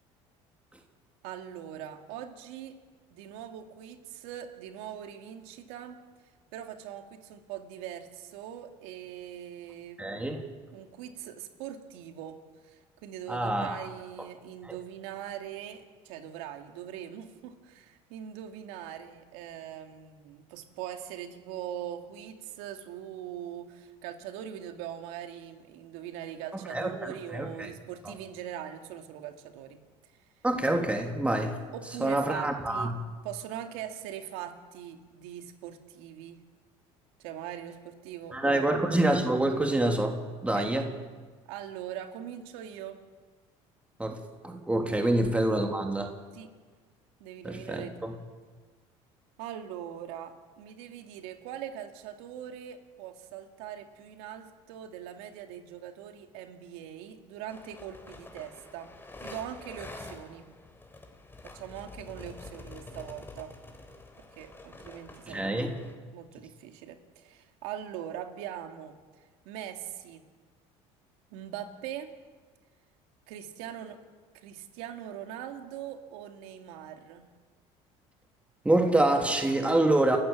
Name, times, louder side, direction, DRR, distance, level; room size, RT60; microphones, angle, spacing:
voice 1, 1.2-2.8 3.1-6.0 6.5-10.4 10.7-12.4 12.6-29.8 31.7-32.9 33.2-36.4 37.2-38.6 40.5-40.9 41.5-43.0 45.0-45.1 46.3-46.5 47.2-48.1 49.4-58.9 59.2-60.5 61.4-63.5 64.4-65.6 66.1-69.0 69.5-70.2 71.3-72.1 73.3-74.0 74.3-77.2, right 10 dB, 85° right, 5 dB, 2.4 m, -41 dB
voice 2, 10.0-10.4 13.3-13.8 14.6-14.7 26.5-27.7 28.0-28.1 30.4-31.6 32.0-32.9 38.3-40.9 44.0-44.2 44.4-46.1 47.4-48.1 65.3-65.7 78.6-80.2, right 1 dB, 10° right, 2 dB, 3.1 m, -26 dB
sound 1, 57.5-65.9, left 2 dB, 15° left, 4.0 m, -47 dB
29.5 x 14.5 x 7.5 m, 1.4 s
supercardioid pair, 90°, 14 cm